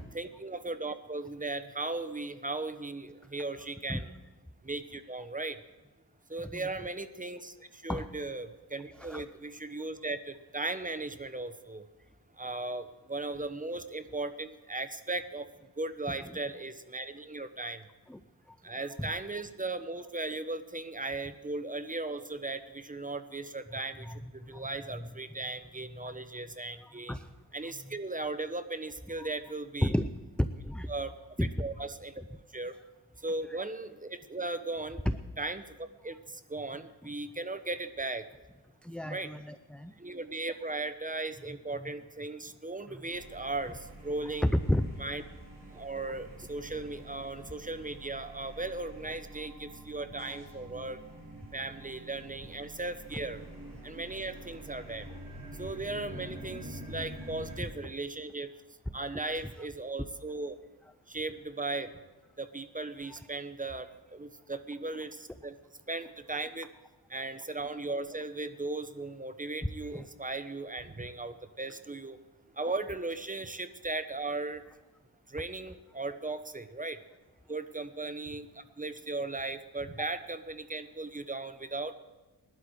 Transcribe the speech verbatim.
thinking of your dog was that how we how he he or she can make you down, right? So there are many things we should uh, continue with. We should use that uh, time management also. Uh, one of the most important aspect of good lifestyle is managing your time, as time is the most valuable thing. I told earlier also that we should not waste our time. We should utilize our free time, gain knowledges, and gain any skill or develop any skill that will be uh, fit for us in the future. So when it's uh, gone, time it's gone, we cannot get it back, Yeah, I do right? understand. In your day, prioritize important things. Don't waste hours scrolling, mind or social me- on social media. A well-organized day gives you a time for work, family, learning, and self-care. And many other things are there. So there are many things like positive relationships. Our life is also shaped by the people we spend the the people we s- spend the time with, and surround yourself with those who motivate you, inspire you, and bring out the best to you. Avoid relationships that are draining or toxic, right? Good company uplifts your life, but bad company can pull you down without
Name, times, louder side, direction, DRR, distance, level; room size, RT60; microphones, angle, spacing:
voice 1, 0.1-4.1 4.6-5.6 6.3-11.8 12.4-15.5 15.8-17.8 18.6-27.2 27.5-29.9 30.9-31.1 31.6-32.1 32.5-32.7 33.2-35.0 35.4-38.2 39.0-39.3 40.0-44.5 45.0-45.2 45.7-51.0 51.5-53.4 53.8-55.1 55.6-58.5 58.9-60.6 61.1-61.9 62.4-65.6 65.9-66.7 67.1-72.2 72.6-74.6 75.3-77.0 77.5-81.9, right 2 dB, 20° right, 10 dB, 1.1 m, -37 dB
voice 2, 24.0-24.7 26.0-26.1 26.8-27.3 29.8-30.1 30.4-30.9 31.4-31.7 35.1-35.2 38.8-39.9 42.9-43.0 44.4-44.9 69.9-70.1, left 1 dB, 5° left, 10 dB, 0.5 m, -31 dB
sound 1, 43.1-57.6, right 1 dB, 40° right, 5.5 m, -47 dB
20.0 x 12.0 x 4.9 m, 1.2 s
cardioid pair, 70°, 41 cm